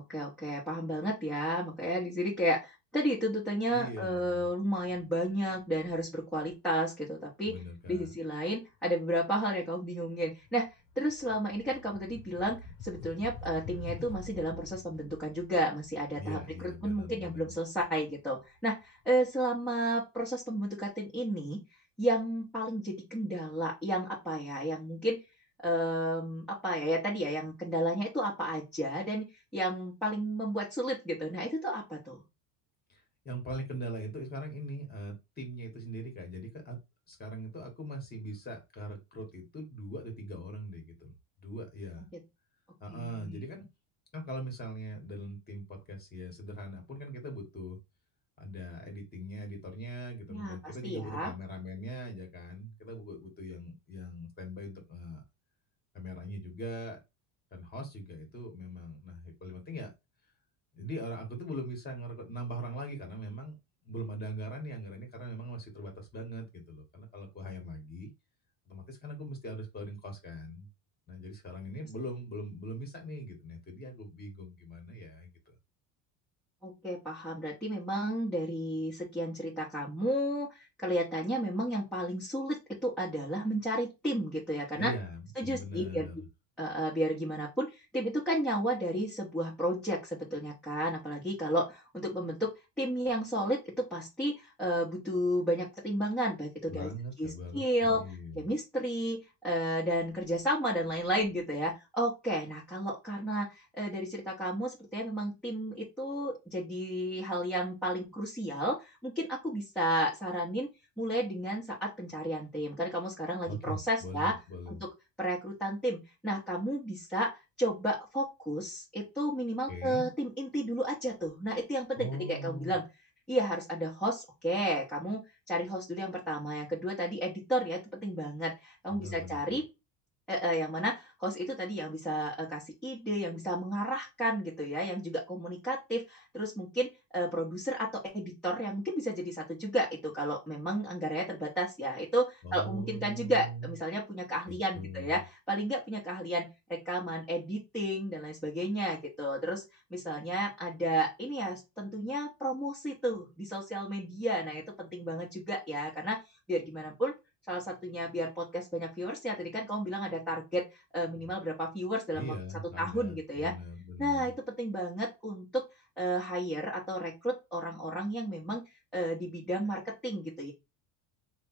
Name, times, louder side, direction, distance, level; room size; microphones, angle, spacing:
voice 1, 0.0-7.5 7.9-10.7 11.0-12.6 12.8-21.6 22.0-25.2 25.6-29.3 29.5-32.2 42.1-42.2 42.9-43.5 50.3-51.3 76.6-84.9 85.4-86.0 86.6-92.5 92.8-96.9 97.2-97.3 97.5-98.0 98.3-110.7 111.0-114.4 114.7-114.9 115.2-122.8 123.3-125.2 125.5-129.6 130.3-149.6 149.9-156.2 156.5-157.1 157.5-160.7 160.9-162.3 162.8-163.5 164.0-164.3 164.6-165.6 166.0-168.6 168.9-170.5, equal, ahead, 1.1 m, -32 dB
voice 2, 3.7-4.5 7.4-8.1 16.2-17.5 32.9-36.8 37.1-41.1 41.4-42.0 42.8-43.7 44.1-47.8 48.4-55.2 55.9-57.0 57.5-59.9 60.7-63.6 63.8-68.1 68.7-70.7 71.1-75.3 84.7-86.3 96.7-97.6 97.9-98.4 113.4-114.8 119.7-120.1 122.0-122.7 128.9-129.6 142.4-143.7 144.5-145.2 162.1-164.3, equal, 20° left, 1.4 m, -41 dB
sound 1, 9.6-9.7 10.0-18.8, left 4 dB, 55° left, 0.9 m, -47 dB
3.3 x 2.4 x 4.2 m
cardioid pair, 135°, 44 cm